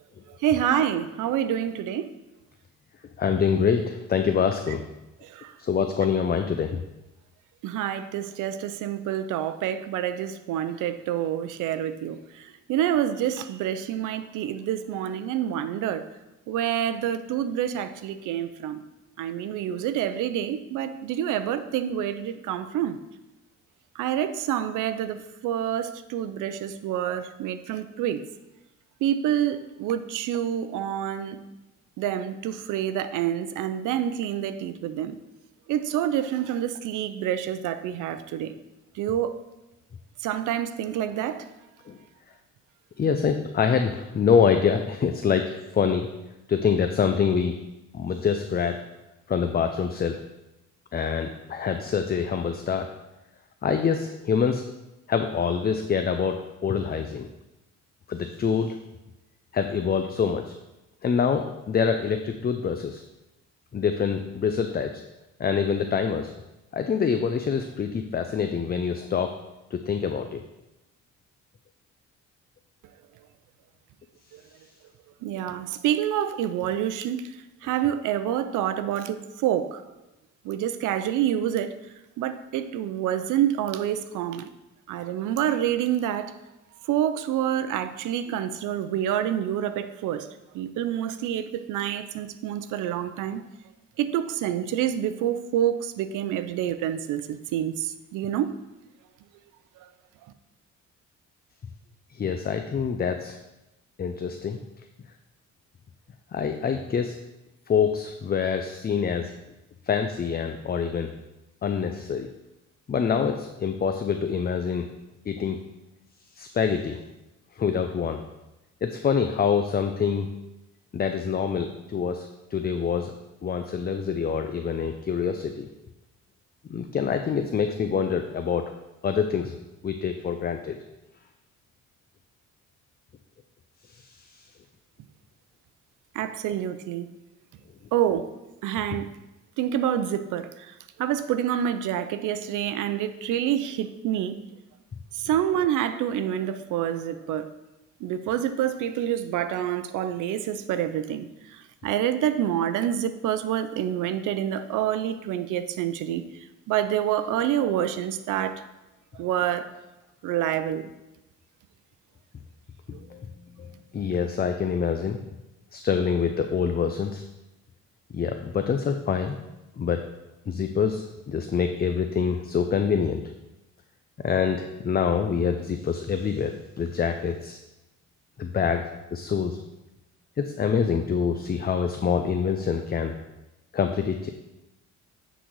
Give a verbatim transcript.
Hey, hi, how are you doing today? I'm doing great. Thank you for asking. So, what's on your mind today? Hi, it is just a simple topic, but I just wanted to share with you. You know, I was just brushing my teeth this morning and wondered where the toothbrush actually came from. I mean, we use it every day, but did you ever think where did it come from? I read somewhere that the first toothbrushes were made from twigs. People would chew on them to fray the ends and then clean their teeth with them. It's so different from the sleek brushes that we have today. Do you sometimes think like that? Yes, I, I had no idea. It's like funny to think that something we must just grab from the bathroom shelf and had such a humble start. I guess humans have always cared about oral hygiene, but the tools have evolved so much. And now there are electric toothbrushes, different bristle types, and even the timers. I think the evolution is pretty fascinating when you stop to think about it. Yeah, speaking of evolution, have you ever thought about the fork? We just casually use it, but it wasn't always common. I remember reading that forks were actually considered weird in Europe at first. People mostly ate with knives and spoons for a long time. It took centuries before forks became everyday utensils, it seems. Do you know? Yes, I think that's interesting. I, I guess folks were seen as fancy and or even unnecessary. But now it's impossible to imagine eating spaghetti without one. It's funny how something that is normal to us today was once a luxury or even a curiosity. Can I think it makes me wonder about other things we take for granted. Absolutely. Oh, and think about zipper. I was putting on my jacket yesterday and it really hit me. Someone had to invent the first zipper. Before zippers, people used buttons or laces for everything. I read that modern zippers were invented in the early twentieth century, but there were earlier versions that were reliable. Yes, I can imagine struggling with the old versions. Yeah, buttons are fine, but zippers just make everything so convenient. And now we have zippers everywhere, the jackets, the bag, the shoes. It's amazing to see how a small invention can completely ch-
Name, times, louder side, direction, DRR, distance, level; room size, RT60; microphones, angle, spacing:
voice 1, 0.3-2.1 5.2-5.5 7.6-16.1 16.5-18.8 19.2-23.0 24.0-28.2 29.0-31.4 32.0-35.2 35.7-38.5 38.9-39.4 40.2-41.5 74.3-74.4 75.2-77.4 77.6-79.8 80.4-81.7 82.2-84.5 84.9-86.3 86.9-93.4 94.0-98.5 136.1-137.1 137.9-138.3 138.6-139.1 139.6-140.7 141.0-144.4 145.1-147.5 148.0-156.2 156.7-158.6 159.1-159.7 160.2-160.9, right 10 dB, 90° right, 12 dB, 0.6 m, -27 dB
voice 2, 3.2-4.8 5.6-6.8 41.9-42.0 43.0-46.1 46.5-47.6 47.9-48.8 49.3-50.2 50.9-52.9 53.6-54.6 55.1-57.3 58.1-58.7 59.5-60.5 61.0-63.0 63.7-65.0 65.4-66.3 66.7-69.3 69.7-70.4 102.1-103.4 104.0-104.6 106.3-107.2 107.7-109.3 109.9-111.1 111.6-112.3 112.9-114.9 115.3-115.6 116.4-117.0 117.6-118.2 118.8-120.3 120.9-123.1 123.4-125.7 126.7-128.7 129.0-129.5 129.8-130.8 133.9-134.4 163.1-163.2 163.6-165.2 165.7-167.2 168.1-169.4 169.8-170.0 170.5-173.2 174.2-177.6 178.4-179.6 180.4-183.1 183.7-184.3, left 6 dB, 30° left, 7 dB, 0.5 m, -25 dB
10.0 x 4.1 x 4.7 m, 0.99 s
cardioid pair, 90°, 30 cm